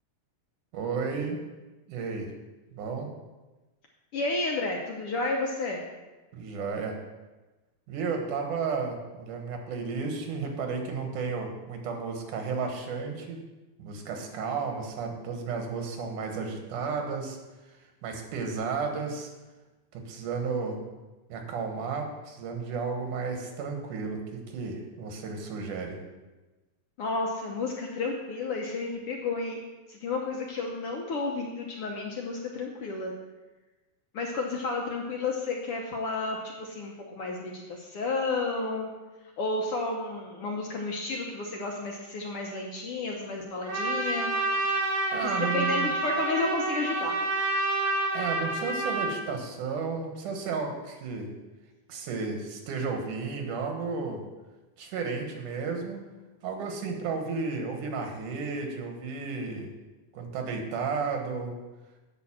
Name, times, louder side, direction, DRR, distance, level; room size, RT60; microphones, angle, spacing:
voice 1, 0.7-1.4 1.9-2.3 2.7-3.1 6.3-7.0 7.9-13.4 13.8-17.4 18.0-19.3 19.9-20.8 21.3-26.0 45.1-45.9 48.1-51.3 51.9-54.2 54.8-56.0 56.4-59.7 60.1-61.5, right 5 dB, 85° right, 3 dB, 2.8 m, -33 dB
voice 2, 4.1-5.8 27.0-29.6 29.9-33.1 34.1-38.9 39.4-44.3 45.2-47.2, left 3 dB, 65° left, 0 dB, 1.4 m, -32 dB
Trumpet, 43.7-49.1, right 2 dB, 50° right, 2.8 m, -28 dB
8.9 x 5.1 x 7.4 m, 1.1 s
omnidirectional pair, 3.5 m